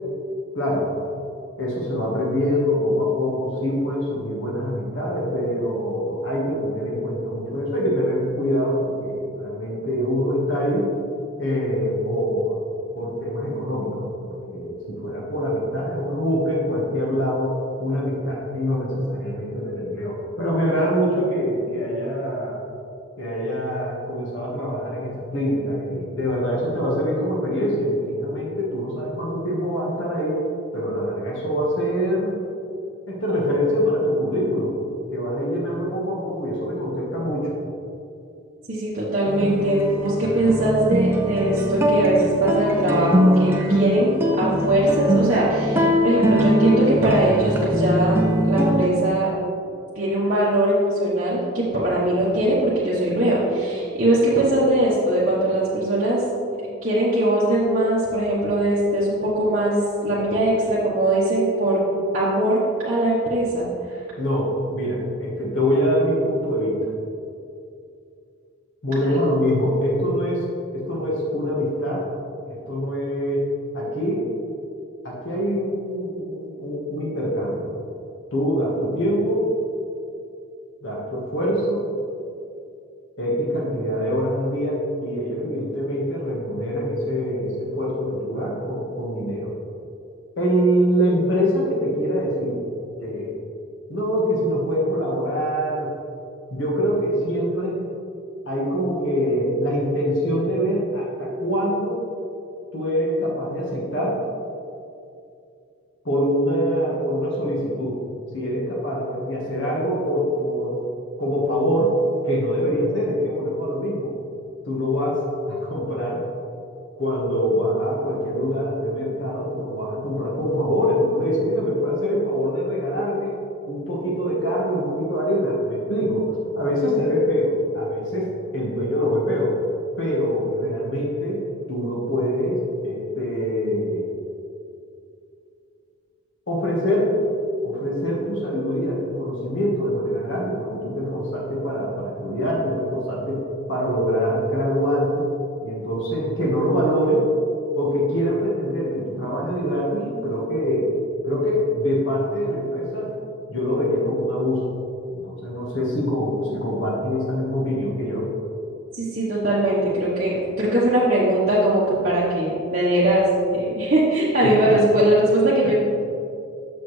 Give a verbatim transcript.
Claro, eso se va aprendiendo poco a poco, sí pueden surgir buenas amistades, pero hay que tener en cuenta mucho eso, hay que tener cuidado porque realmente uno está ahí eh, por, por temas económicos, porque si fuera por amistad, uno busca en cualquier lado una amistad y no necesariamente tener negocio. Pero me agrada mucho que, que haya, que haya comenzado a trabajar en esa clínica y de verdad eso te va a servir como experiencia. Indistintamente, tú no sabes cuánto tiempo vas a estar ahí, pero a la larga eso va a ser esta referencia para tu currículum, que vas a ir llenando poco a poco y eso me contenta mucho. Sí, sí, totalmente. ¿Vos qué pensás de, de esto que a veces pasa en el trabajo, que quieren a fuerzas? O sea, por ejemplo, yo entiendo que para ellos pues ya la empresa tiene un valor emocional que para mí no tiene porque yo soy nueva. ¿Y vos qué pensás de esto? De cuando las personas quieren que vos des más, por ejemplo, des, des un poco más la milla extra, como dicen, por amor a la empresa. No, mira, este, te voy a dar mi punto de vista. Volvemos a lo mismo. Esto no es, esto no es una amistad. Esto no es. Aquí, aquí hay un, un, un intercambio. Tú das tu tiempo, das tu esfuerzo, X cantidad de horas al día y ellos evidentemente remuneran ese, ese esfuerzo que tú das con, con dinero. El, la empresa que te quiera decir que no, que si no puedes colaborar, yo creo que siempre hay como que la intención de ver hasta cuándo tú eres capaz de aceptar por una, por una solicitud. Si eres capaz de, de hacer algo por, por, como favor, que no debería ser, es que volvemos a lo mismo. Tú no vas a comprar cuando vas a cualquier lugar de mercado, tú no vas a comprar por favores. Tú le dices, mira, me puede hacer el favor de regalarme un poquito de carne, un poquito de harina. Me explico. A veces se ve feo, a veces el dueño lo ve feo, pero realmente tú no puedes este, ofrecer, ofrecer tu sabiduría, tu conocimiento de manera grande, porque tú te esforzaste para, para estudiar, tú te esforzaste para lograr graduarte, y entonces que no lo valoren o que quieran pretender que tú trabajes gratis, creo que, creo que de parte de la empresa yo lo vería como un abuso. Entonces no sé si, con, si comparten esa misma opinión que yo. Sí, sí, totalmente. Creo que, creo que fue una pregunta como que para que me dieras eh, a mí la respuesta, la respuesta que yo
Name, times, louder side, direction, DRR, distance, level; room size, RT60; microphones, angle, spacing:
voice 1, 0.5-0.9 1.6-10.9 11.4-12.6 12.9-22.6 23.2-30.4 30.7-32.3 33.1-34.7 35.1-37.6 64.2-66.9 68.8-70.4 70.7-72.0 72.4-73.5 73.7-74.2 75.0-77.7 78.3-79.5 80.8-81.8 83.2-89.5 90.4-92.6 93.0-93.4 93.9-95.9 96.5-97.8 98.5-102.0 102.7-104.2 106.0-108.0 108.3-110.8 111.2-111.9 112.2-114.1 114.6-115.2 115.5-116.2 117.0-123.3 123.7-129.6 130.0-131.4 131.7-132.6 132.8-134.0 136.5-137.1 137.6-145.2 145.6-147.3 147.8-150.9 151.2-153.1 153.5-154.7 155.1-158.3 164.4-164.8 165.6-165.8, equal, 65° left, -4 dB, 1.4 m, -24 dB
voice 2, 38.7-49.3 49.9-56.2 56.8-61.8 62.1-62.6 62.8-64.0 69.1-69.2 158.9-163.3 163.5-165.8, right 1 dB, 40° right, -9 dB, 1.1 m, -21 dB
sound 1, 39.3-48.9, equal, 10° right, 0.5 m, -21 dB
7.5 x 6.9 x 3.2 m, 2.5 s
head